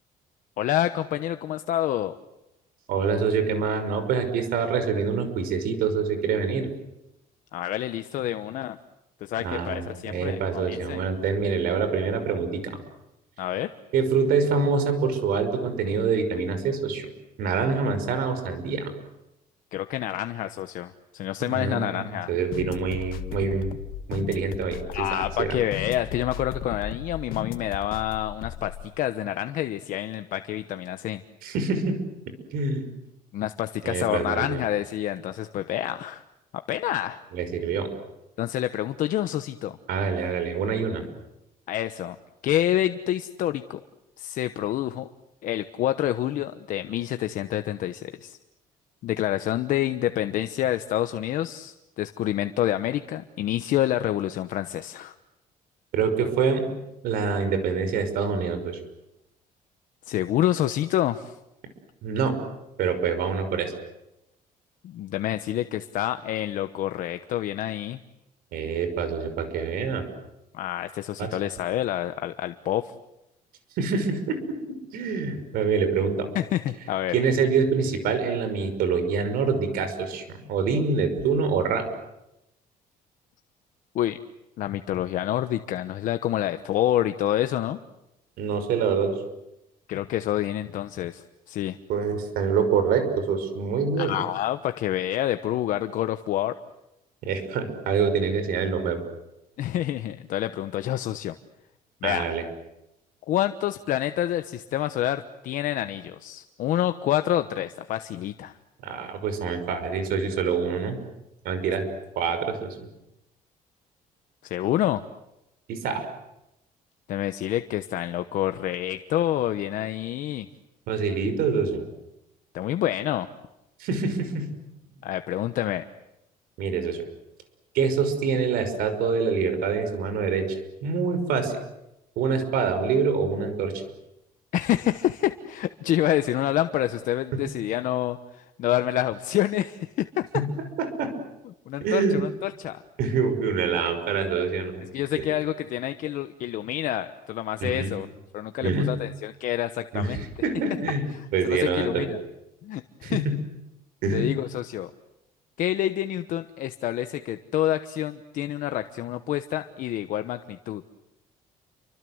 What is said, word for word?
Hola, compañero, ¿cómo ha estado? Hola, socio, ¿qué más? No, pues aquí estaba resolviendo unos cuisecitos, socio, ¿quiere venir? Hágale listo de una. Usted sabe que para esa Ah, siempre epa, socio. avise. Bueno, entonces, mire, le hago la primera preguntita. A ver. ¿Qué fruta es famosa por su alto contenido de vitamina C, socio? ¿Naranja, manzana o sandía? Creo que naranja, socio. Si no estoy mal, es la Mm, naranja. se vino muy, muy, muy inteligente hoy. Sí, Ah, sabe, sí para que era. veas. Que yo me acuerdo que cuando era niño, mi mami me daba unas pasticas de naranja y decía en el empaque vitamina C. Unas pasticas sabor Epa, socio. naranja, decía. Entonces, pues vea. Apenas. Le sirvió. Entonces le pregunto yo, Sosito. Hágale, hágale, una y una. A eso. ¿Qué evento histórico se produjo el cuatro de julio de mil setecientos setenta y seis? Declaración de Independencia de Estados Unidos, descubrimiento de América, inicio de la Revolución Francesa. Creo que fue la independencia de Estados Unidos, socio. ¿Seguro, Sosito? No, pero pues vámonos por eso. Déjeme decirle que está en lo correcto, bien ahí. Epa, socio, para que vea. Ah, este Sosito le Fácil. sabe al, al, al pop. Muy bien, le pregunto, A ¿quién es ver. el dios principal en la mitología nórdica, socio? ¿Odín, Neptuno o Ra? Uy, la mitología nórdica, ¿no es la como la de Thor y todo eso, no? No sé, la verdad. Creo que eso viene entonces, sí. Pues está en lo correcto, socio. Muy bien. Ah, para que vea, de puro jugar God of War. Epa, algo tiene que enseñar en los juegos. Entonces le pregunto yo, socio. Vea, Hágale. ¿cuántos planetas del sistema solar tienen anillos? ¿Uno, cuatro o tres? Está facilita. Ah, pues son fáciles, socio, solo uno, ¿no? No, mentira, cuatro, socio. ¿Seguro? Quizá. Déjeme decirle que está en lo correcto. Bien ahí. Facilito, socio. Está muy bueno. A ver, pregúnteme. Mire, socio. ¿Qué sostiene la Estatua de la Libertad en su mano derecha? Muy fácil. ¿Una espada, un libro o una antorcha? Yo iba a decir una lámpara si usted decidía no, no darme las opciones. Una antorcha, una antorcha. Una lámpara, socio, Es que yo ¿no? sé que hay algo que tiene ahí que, ilu- que ilumina. Entonces nomás sé eso. Ujú. Pero nunca le puse atención qué era exactamente. Pues Solo sí, sé era que una ilumina. antorcha. Le digo, socio, ¿qué ley de Newton establece que toda acción tiene una reacción opuesta y de igual magnitud?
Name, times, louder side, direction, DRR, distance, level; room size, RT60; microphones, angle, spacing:
voice 1, 0.6-2.1 7.5-8.8 9.2-11.0 13.4-13.7 19.7-22.3 24.9-31.2 33.3-36.2 36.7-37.2 38.4-39.8 41.7-42.2 42.4-43.8 44.2-45.1 45.4-48.4 49.0-55.1 60.0-61.4 64.8-68.0 70.5-72.9 76.3-77.2 83.9-84.2 84.6-87.8 89.9-91.8 94.0-96.5 99.6-101.3 102.0-102.2 103.3-108.5 114.4-115.0 117.1-120.5 122.5-123.3 125.0-125.8 134.5-140.3 141.7-142.8 144.9-148.1 148.3-150.2 151.1-152.2 152.6-153.2 154.1-154.9 155.6-160.8, left 12 dB, 60° left, 9 dB, 1.1 m, -27 dB
voice 2, 2.9-6.7 9.4-12.8 13.9-17.1 17.4-18.9 21.4-23.7 24.1-25.6 31.4-32.0 32.5-32.9 33.8-34.6 37.3-37.9 39.9-41.0 55.9-56.7 57.0-58.8 62.0-62.3 62.8-63.7 68.5-70.1 71.2-71.4 73.8-76.3 77.1-81.9 88.4-89.2 91.9-94.2 97.2-99.0 102.0-102.4 108.8-111.0 111.4-111.8 112.2-112.7 115.7-116.1 120.9-121.8 123.8-124.5 126.6-127.0 127.7-130.6 130.8-131.5 132.2-133.8 137.3-137.4 140.3-140.4 140.8-141.1 141.8-142.2 143.0-144.8 145.2-145.3 147.6-147.9 148.6-148.9 149.9-151.1 151.3-152.1 153.0-153.3 154.0-154.3, right 5 dB, 80° right, 9 dB, 5.9 m, -26 dB
sound 1, 22.5-28.8, left 10 dB, 80° left, 1.8 m, -36 dB
29.5 x 25.0 x 8.0 m, 0.89 s
cardioid pair, 175°, 15 cm